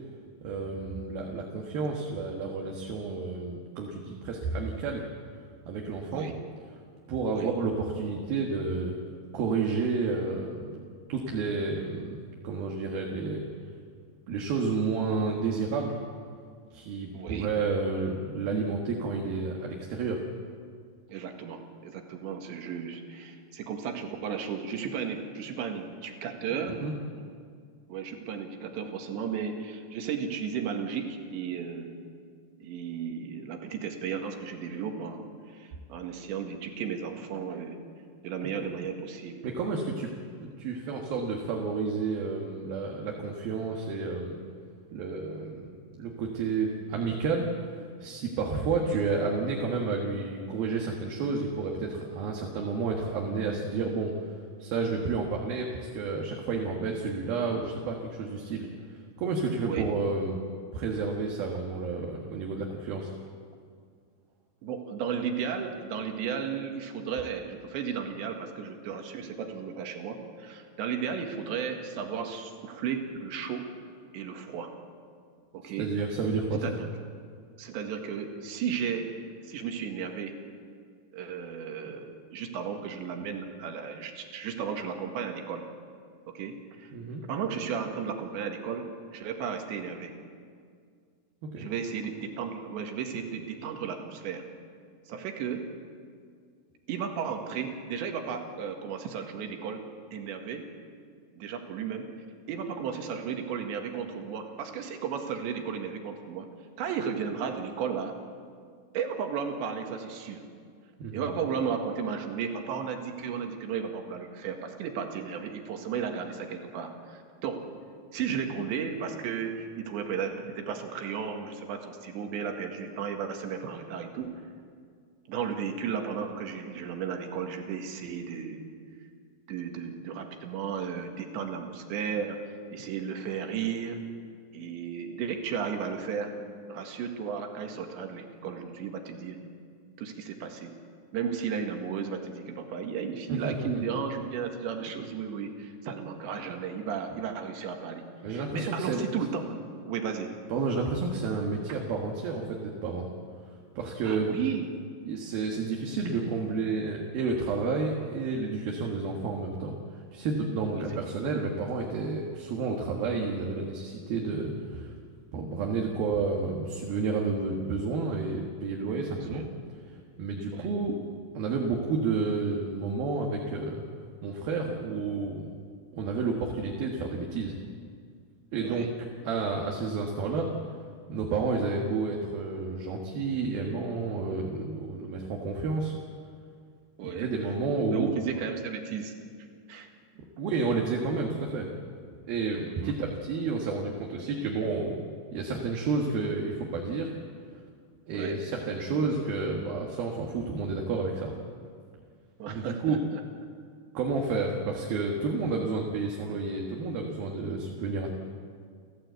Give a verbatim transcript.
euh, la, la confiance, la, la relation, euh, comme tu dis, presque amicale avec l'enfant, oui. pour avoir oui. l'opportunité de corriger euh, toutes les, comment je dirais, les, les choses moins désirables qui oui. pourraient euh, l'alimenter quand il est à l'extérieur. Exactement, exactement. C'est comme ça que je comprends la chose. Je ne suis pas un, je suis pas un éducateur. Mm-hmm. Ouais, je ne suis pas un éducateur forcément, mais j'essaie d'utiliser ma logique et, euh, et la petite expérience que je développe en, en essayant d'éduquer mes enfants euh, de la meilleure des manières possible. Mais comment est-ce que tu, tu fais en sorte de favoriser euh, la, la confiance et euh, le, le côté amical si parfois tu es amené quand même à lui corriger certaines choses? Il pourrait peut-être à un certain moment être amené à se dire bon, ça je ne vais plus en parler parce que à chaque fois il m'embête celui-là, ou je sais pas, quelque chose du style. Comment est-ce que tu fais oui. pour euh, préserver ça vraiment le, au niveau de la confiance? Bon, dans l'idéal, dans l'idéal, il faudrait, je préfère dire dans l'idéal parce que je te rassure, c'est pas toujours le cas chez moi. Dans l'idéal, il faudrait savoir souffler le chaud et le froid. Okay? C'est-à-dire, ça veut dire quoi? C'est-à-dire que si j'ai, si je me suis énervé euh, juste avant que je l'amène, à la, juste avant que je l'accompagne à l'école, ok. Mm-hmm. Pendant que je suis en train de l'accompagner à l'école, je ne vais pas rester énervé. Okay. Je vais essayer de détendre, ouais, je vais essayer de détendre l'atmosphère. Ça fait que il va pas entrer. Déjà, il va pas euh, commencer sa journée d'école énervé, déjà pour lui-même. Il ne va pas commencer sa journée d'école énervé contre moi. Parce que s'il commence sa journée d'école énervé contre moi, quand il reviendra de l'école là, il ne va pas vouloir me parler, ça c'est sûr. Il ne va pas vouloir me raconter ma journée. Papa, on a dit que, on a dit que non, il ne va pas vouloir le faire parce qu'il est parti énervé et forcément il a gardé ça quelque part. Donc, si je l'ai grondé parce qu'il ne trouvait peut-être pas son crayon, je ne sais pas, son stylo, bien il a perdu du temps, il va se mettre en retard et tout. Dans le véhicule là, pendant que je, je l'emmène à l'école, je vais essayer de, de, de, de rapidement euh, détendre l'atmosphère, essayer de le faire rire. Et dès que tu arrives à le faire, rassure-toi, quand il sortira de l'école aujourd'hui, il va te dire tout ce qui s'est passé. Même s'il a une amoureuse, il va te dire que papa, il y a une fille là qui me dérange ou bien ce genre de choses. Oui, oui, ça ne manquera jamais. Il va, il va réussir à parler. Mais alors, c'est tout le temps. Oui, vas-y. Pardon, j'ai l'impression que c'est un métier à part entière en fait d'être parent. Parce que ah, oui. c'est difficile de combler et le travail et l'éducation des enfants en même temps. Tu sais, dans mon cas personnel, mes parents étaient souvent au travail, ils avaient la nécessité de pour ramener de quoi subvenir à nos besoins et payer le loyer simplement. Mais du coup, on avait beaucoup de moments avec euh, mon frère où on avait l'opportunité de faire des bêtises. Et donc, à, à ces instants-là, nos parents, ils avaient beau être euh, gentils, aimants, euh, nous, nous mettre en confiance. Il y avait des moments où... Donc, on faisait quand même ces bêtises. Oui, on les faisait quand même, tout à fait. Et petit à petit, on s'est rendu compte aussi que bon, il y a certaines choses qu'il ne faut pas dire. Et ouais. certaines choses que bah, ça on s'en fout, tout le monde est d'accord avec ça. Du coup, comment faire? Parce que tout le monde a besoin de payer son loyer, tout le monde a besoin de subvenir à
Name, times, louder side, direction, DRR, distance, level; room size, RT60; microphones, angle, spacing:
voice 1, 0.4-5.1 5.7-6.3 7.1-9.0 9.3-10.7 11.1-13.5 14.3-16.0 16.7-20.2 26.6-26.9 39.4-40.1 40.4-44.4 44.9-45.7 46.0-58.7 59.2-60.4 60.7-63.1 75.6-76.8 86.9-87.2 91.5-91.7 111.0-111.3 143.3-144.0 148.2-149.0 150.5-153.1 153.8-154.4 155.0-159.8 160.1-164.9 165.3-169.4 169.9-171.1 171.3-173.8 174.2-175.5 175.9-177.5 178.5-178.9 179.2-180.5 181.1-185.9 187.0-188.4 190.2-191.7 192.2-197.1 198.1-201.3 202.5-203.0 203.9-208.1, right 4 dB, 65° right, 0 dB, 3.2 m, -30 dB
voice 2, 17.1-17.5 21.1-26.8 27.2-27.3 27.9-32.0 32.6-37.8 38.2-39.4 48.8-49.0 59.6-59.9 64.6-73.7 74.1-74.7 75.5-75.9 76.6-76.9 77.6-79.1 79.4-80.3 81.1-85.6 86.3-86.9 87.3-90.2 91.6-94.4 95.1-95.7 96.9-99.8 100.1-100.7 101.3-102.1 102.5-106.5 106.8-108.1 108.9-110.4 111.1-117.7 118.1-124.3 125.3-128.6 129.5-134.0 134.5-136.3 136.7-139.4 140.0-140.8 141.1-149.6 149.9-150.3 154.0-154.7 160.7-161.0 169.3-169.4 170.5-170.7 178.6-178.9 187.0-187.3 187.9-189.1 189.7-189.9 192.5-193.1 198.1-198.4 202.4-203.2, right 7 dB, 80° right, 4 dB, 4.1 m, -34 dB
30.0 x 14.5 x 8.2 m, 2.1 s
omnidirectional pair, 5.0 m